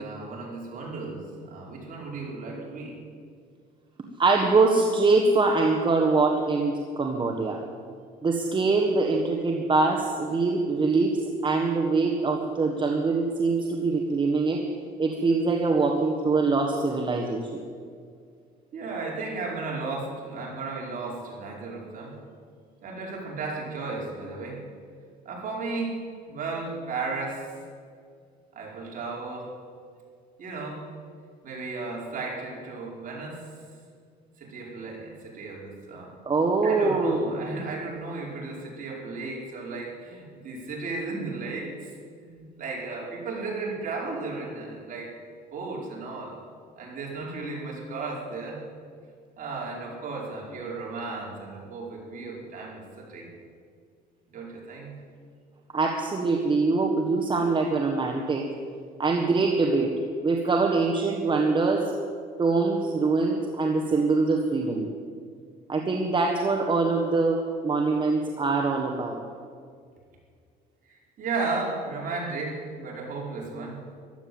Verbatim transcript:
uh, one of these wonders, uh, which one would you like to be? I'd go straight for Angkor Wat in Cambodia. The scale, the intricate bas re- reliefs, and the weight of the jungle seems to be reclaiming it. It feels like you're walking through a lost civilization. Yeah, I think I'm gonna lost. I'm gonna be lost to neither of them. And that's a fantastic choice, by the way. Uh, for me, well, Paris, Eiffel Tower, you know, maybe a slight trip to Venice, city of la- city of this. Uh, I don't know. I, Oh, I don't know if it is a city of lakes or like the cities in the lakes. Like uh, people literally travel there in uh, like boats and all, and there's not really much cars there. Ah, and of course, uh, pure romance and the perfect view of the timeless city. Don't you think? absolutely. You, you sound like a romantic. And great debate. We've covered ancient wonders, tombs, ruins, and the symbols of freedom. I think that's what all of the monuments are all about. Yeah, romantic, but a hopeless one.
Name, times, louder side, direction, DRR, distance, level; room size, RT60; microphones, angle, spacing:
voice 1, 0.0-3.0 18.7-22.2 22.8-24.6 25.3-27.4 28.5-29.5 30.4-30.8 31.4-33.4 34.4-36.1 36.6-41.9 42.2-45.1 45.5-46.4 46.8-48.6 49.4-53.3 54.3-54.9 70.8-73.8, right 3 dB, 55° right, -2 dB, 5.1 m, -34 dB
voice 2, 4.2-7.6 8.2-11.1 11.4-14.6 15.0-17.6 36.2-37.2 55.7-58.5 59.0-59.9 60.2-61.9 62.4-64.9 65.7-69.2, right 3 dB, 30° right, 2 dB, 1.5 m, -23 dB
15.0 x 12.5 x 7.9 m, 2.2 s
cardioid pair, 110°, 17 cm